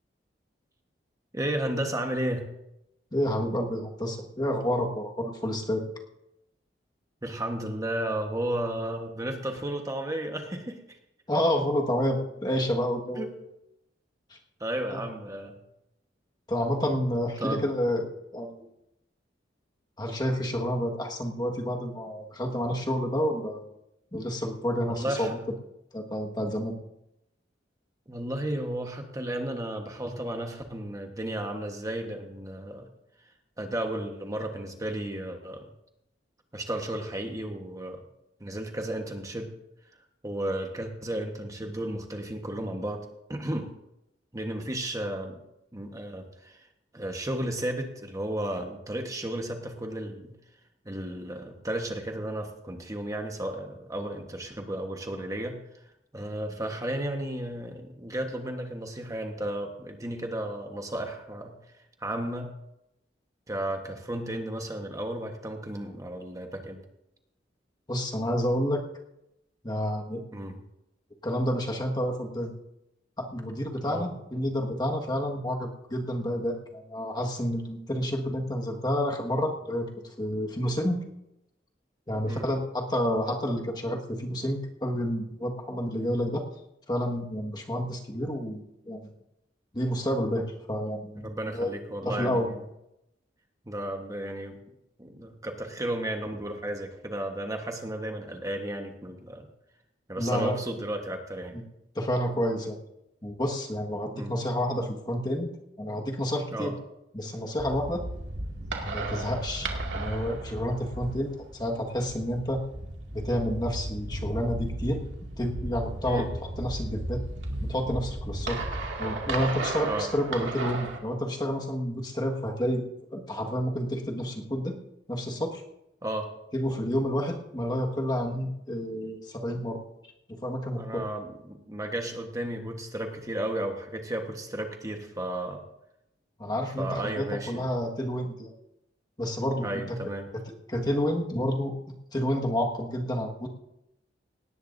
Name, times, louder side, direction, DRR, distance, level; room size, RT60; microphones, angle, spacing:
voice 1, 1.3-2.5 7.2-11.0 13.2-13.3 14.6-15.6 17.4-17.6 24.9-25.4 28.1-32.9 33.6-35.7 36.5-38.0 38.4-39.5 40.2-43.7 44.3-45.4 45.7-46.7 46.9-50.4 50.8-55.6 56.1-61.6 62.0-62.5 63.5-66.8 70.3-70.6 73.9-74.1 82.3-82.5 91.2-92.6 93.7-94.6 95.0-99.5 100.1-101.5 104.1-104.3 106.5-106.7 116.1-116.3 119.9-120.1 126.0-126.3 130.8-135.6 136.8-137.6 139.6-140.3, right 1 dB, 20° right, 3 dB, 1.3 m, -33 dB
voice 2, 3.1-5.8 11.3-13.3 14.3-14.4 14.9-15.0 16.5-18.7 20.0-23.7 24.1-25.3 25.9-26.7 67.9-68.8 69.6-70.5 71.2-72.5 73.2-81.0 82.1-86.4 86.9-89.1 89.7-91.7 92.0-92.5 100.2-100.6 101.5-101.6 101.9-102.8 103.2-105.5 105.8-106.7 107.1-108.0 108.8-112.6 113.1-115.0 115.4-117.2 117.6-118.6 119.0-122.8 123.1-124.7 125.1-125.6 126.5-129.8 130.4-131.0 136.4-138.5 139.2-140.0 140.7-141.7 142.1-143.5, equal, 25° left, 1 dB, 1.6 m, -29 dB
sound 1, 107.6-121.0, right 2 dB, 85° right, 2.3 m, -35 dB
18.5 x 18.0 x 2.7 m, 0.86 s
head